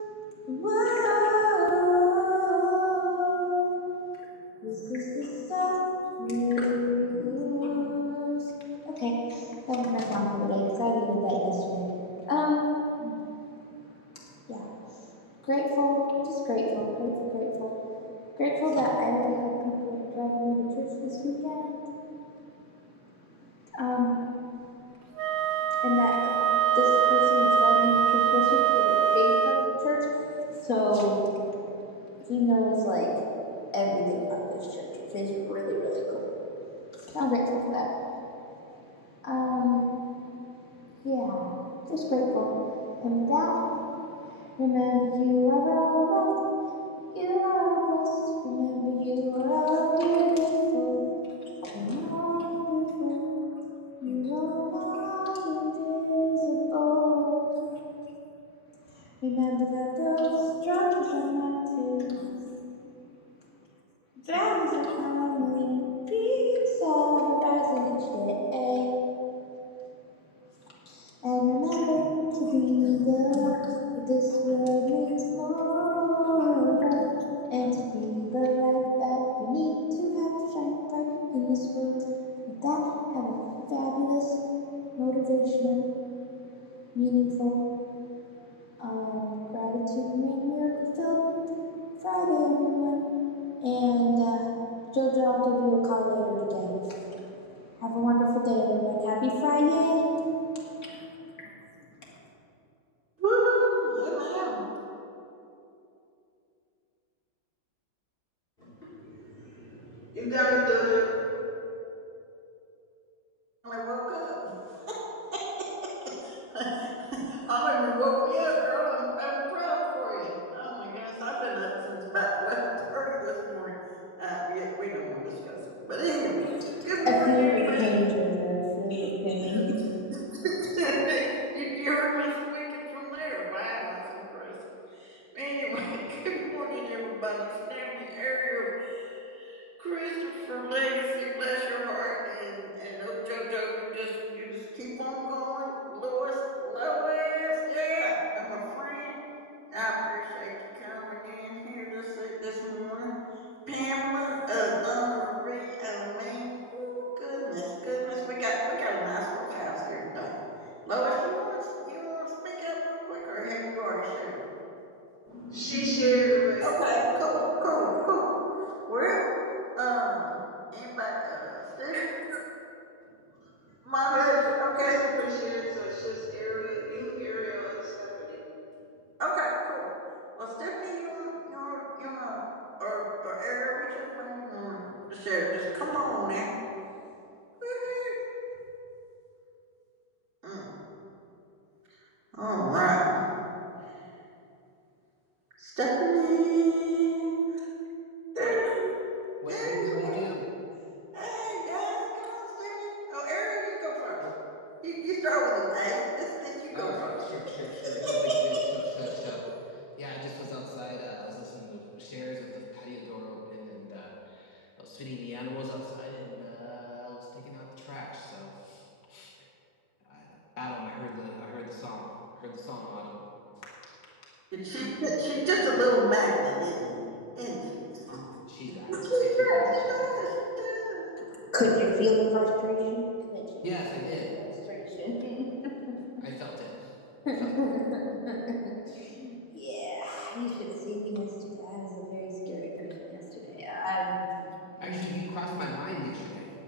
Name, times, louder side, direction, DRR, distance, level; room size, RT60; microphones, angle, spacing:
voice 1, 0.5-3.8 4.6-5.8 6.2-8.5 8.9-11.8 12.3-12.7 13.0-13.2 14.2-14.7 15.4-17.7 18.4-21.8 23.7-24.2 25.8-26.3 26.7-30.3 30.6-31.3 32.2-33.1 33.7-36.3 36.9-37.9 39.2-39.8 41.0-41.6 41.9-42.7 43.0-43.8 44.3-46.3 47.1-51.0 51.6-53.2 54.0-57.5 59.2-62.5 64.3-65.8 66.1-69.0 70.9-77.2 77.5-82.0 82.5-82.8 83.1-83.3 83.7-84.4 85.0-85.9 86.9-87.6 88.8-91.4 92.0-93.1 93.6-94.5 94.9-96.9 97.8-100.0 100.8-101.0 126.6-130.0 231.5-233.1 233.3-233.6 234.4-235.9 237.3-241.3 241.5-244.5 244.8-245.1, left 1 dB, 45° left, -4 dB, 2.7 m, -27 dB
Wind instrument woodwind instrument, 25.2-29.7, right 8 dB, 75° right, 1.3 m, -23 dB
voice 2, 103.2-104.6 113.6-114.3 114.7-115.0 115.3-122.6 122.9-123.7 124.2-126.5 126.8-127.9 129.4-129.6 130.1-134.5 135.0-149.1 149.7-153.1 153.7-160.3 160.9-164.4 166.6-168.3 168.5-169.2 169.8-170.4 170.7-172.4 173.8-174.9 179.2-179.8 180.4-182.4 182.8-186.5 187.6-188.1 190.4-190.7 192.3-193.2 195.6-197.3 198.3-199.0 199.5-200.1 201.1-204.2 204.8-207.1 208.0-208.6 224.6-227.0 227.4-227.8 228.1-228.2 228.9-231.0, right 1 dB, 35° right, -9 dB, 2.8 m, -30 dB
voice 3, 109.0-111.1 165.3-166.7 174.1-174.5 174.8-178.4, right 1 dB, 25° left, -10 dB, 3.6 m, -29 dB
voice 4, 199.4-200.5 204.2-204.3 206.7-219.3 220.0-223.2 223.6-223.9 225.6-225.9 228.5-230.1 233.6-234.4 236.2-237.0 237.3-237.7 244.8-246.5, left 1 dB, 70° left, -3 dB, 2.0 m, -39 dB
9.6 x 7.8 x 9.2 m, 2.7 s
omnidirectional pair, 2.1 m